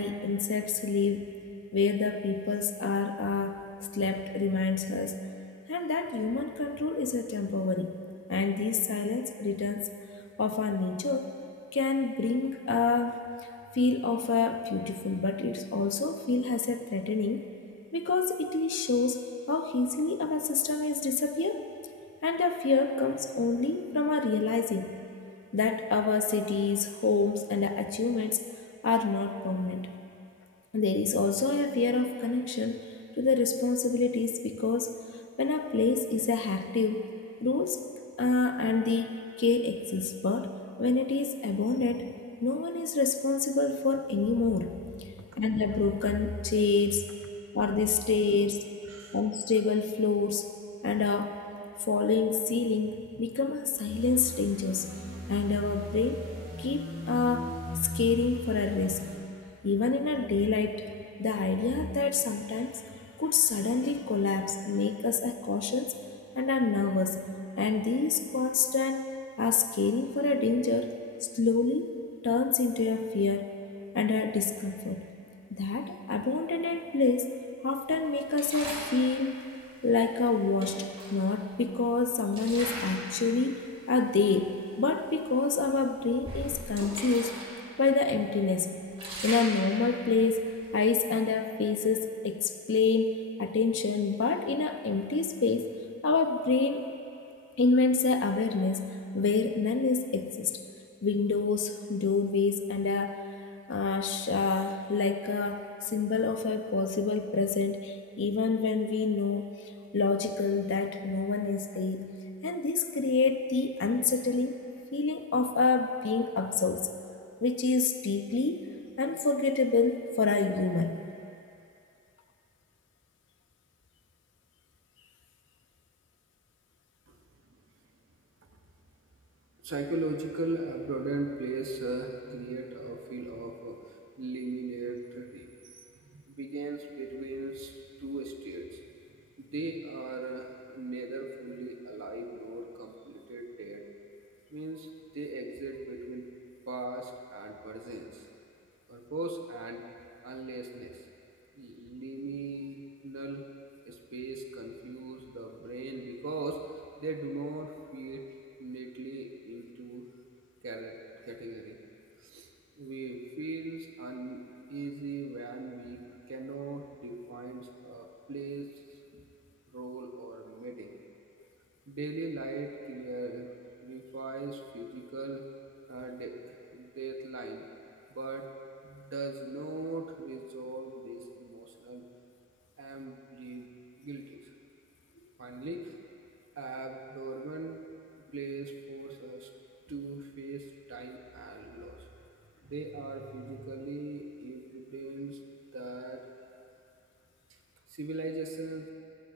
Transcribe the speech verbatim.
insects live, where the peoples are uh, slept reminds us, and that human control is a temporary, and these silence returns of our nature can bring a feel of a beautiful, but it's also feel as a threatening because it is shows how easily our system is disappear, and the fear comes only from our realizing that our cities, homes, and achievements are not permanent. There is also a fear of connection to the responsibilities because when a place is a active, rules uh, and the care exist, but when it is abandoned, no one is responsible for anymore. And the broken chairs or the stairs, unstable floors, and a falling ceiling become a silent dangers, and our brain keep uh, scaring for a risk. Even in a daylight, the idea that sometimes could suddenly collapse make us a cautious and are nervous, and these constant are scaring for a danger slowly turns into a fear and a discomfort. That abandoned place often make us a feel like a washed, not because someone is actually a there, but because our brain is confused by the emptiness. In a normal place, eyes and our faces explain attention, but in an empty space, our brain invents a awareness where none is exist. Windows, doorways, and a uh, sh- uh, like a symbol of a possible present, even when we know logical that no one is there. And this create the unsettling feeling of a being observed, which is deeply unforgettable for a human. Psychological abandoned place uh, create a feel of uh, liminality begins between two states. They are uh, neither fully alive nor completely dead, means they exist between past and presence, purpose and unlessness. Liminal space confuse the brain because they do not fit neatly into car- category. We feel uneasy when we cannot define a place, role, or meaning. Daily light clarifies physical uh, de- deadline, but does not resolve these emotional ambiguities. Finally, abnormal plays force us to face time and loss. They are physically evidence that civilization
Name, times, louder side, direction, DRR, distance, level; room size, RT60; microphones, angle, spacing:
voice 1, 0.0-1.3 1.7-3.6 3.9-5.2 5.7-8.0 8.3-9.8 10.4-11.3 11.7-13.3 13.7-17.5 17.9-19.2 19.5-21.6 22.2-25.0 25.5-28.4 28.8-30.0 30.7-32.8 33.2-35.0 35.4-37.0 37.4-37.8 38.2-42.1 42.4-44.8 45.4-47.1 47.5-48.7 49.1-50.5 50.8-51.3 51.9-55.0 55.3-56.2 56.6-57.5 57.8-59.1 59.6-60.9 61.2-62.7 63.2-65.9 66.4-67.3 67.6-69.0 69.4-71.0 71.3-71.9 72.2-73.5 73.9-75.2 75.5-77.3 77.6-79.4 79.8-87.3 87.8-88.8 89.2-95.7 96.0-96.9 97.6-100.5 101.0-103.2 103.7-105.6 105.9-109.5 109.9-112.2 112.4-114.6 114.9-116.9 117.4-118.6 119.0-121.0, left 4 dB, 65° left, 7 dB, 0.6 m, -27 dB
voice 2, 48.9-49.2 127.1-127.2 129.6-138.8 139.4-143.9 144.5-146.2 146.7-148.3 148.9-149.8 150.2-151.1 151.6-153.4 153.8-156.6 157.0-158.2 158.6-160.1 160.6-161.0 161.3-161.8 162.2-162.5 162.8-164.4 164.7-168.7 169.1-169.2 169.7-170.9 171.9-173.5 173.8-175.4 175.9-176.3 176.7-177.6 178.1-178.5 178.8-182.0 182.8-183.7 184.0-184.5 185.4-185.9 186.6-187.8 188.3-189.5 189.9-192.1 192.6-195.4 195.7-196.2 197.9-198.9, right 2 dB, 85° right, 3 dB, 0.8 m, -39 dB
sound 1, 53.9-59.2, equal, 50° right, 3.2 m, -39 dB
sound 2, 78.3-79.0 80.1-80.2 80.6-81.8 82.3-83.1 83.4-83.7 84.4-84.5 84.8-85.0 85.6-87.5 87.8-87.9 88.4-90.9, right 1 dB, 30° right, 2.0 m, -39 dB
15.5 x 15.0 x 2.5 m, 2.7 s
head